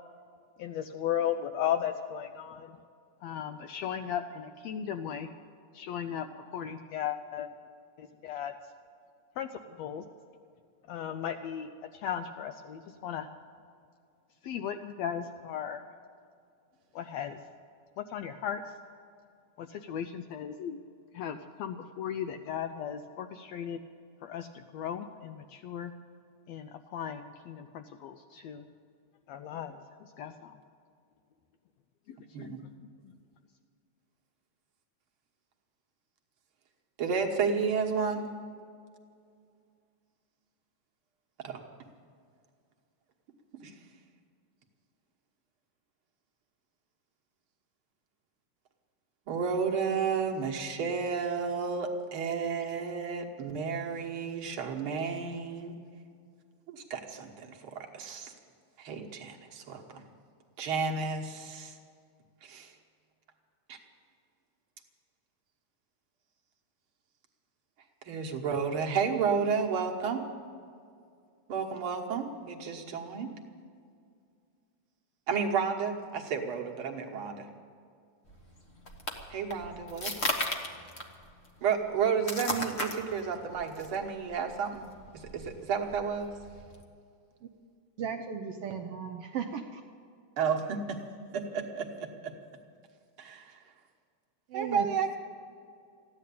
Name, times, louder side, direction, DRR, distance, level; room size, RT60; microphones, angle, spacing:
voice 1, 0.6-2.7 3.2-5.3 5.7-7.5 8.0-8.5 9.4-9.5 9.8-10.0 10.9-13.3 14.4-15.8 16.9-17.4 18.0-18.6 19.6-20.8 21.1-23.8 24.2-25.9 26.5-28.6 29.3-29.8 30.2-30.5 32.4-32.5 33.0-33.1, left 9 dB, 80° left, 8 dB, 1.5 m, -36 dB
voice 2, 37.0-38.3 41.4-41.6 43.6-43.7 49.3-55.8 56.7-58.3 58.8-60.0 60.6-61.8 62.4-62.7 63.7-63.8 68.0-70.2 71.5-73.3 75.3-77.5 79.3-80.4 81.6-86.3 90.4-91.0 91.3-92.3 93.2-93.6 94.5-95.2, right 6 dB, 55° right, 1 dB, 1.6 m, -32 dB
sound 1, 78.3-86.8, left 1 dB, 60° left, 0.6 m, -37 dB
voice 3, 88.0-89.8 94.5-94.9, right 7 dB, 80° right, 5 dB, 1.3 m, -36 dB
15.0 x 11.0 x 8.4 m, 2.3 s
omnidirectional pair, 3.5 m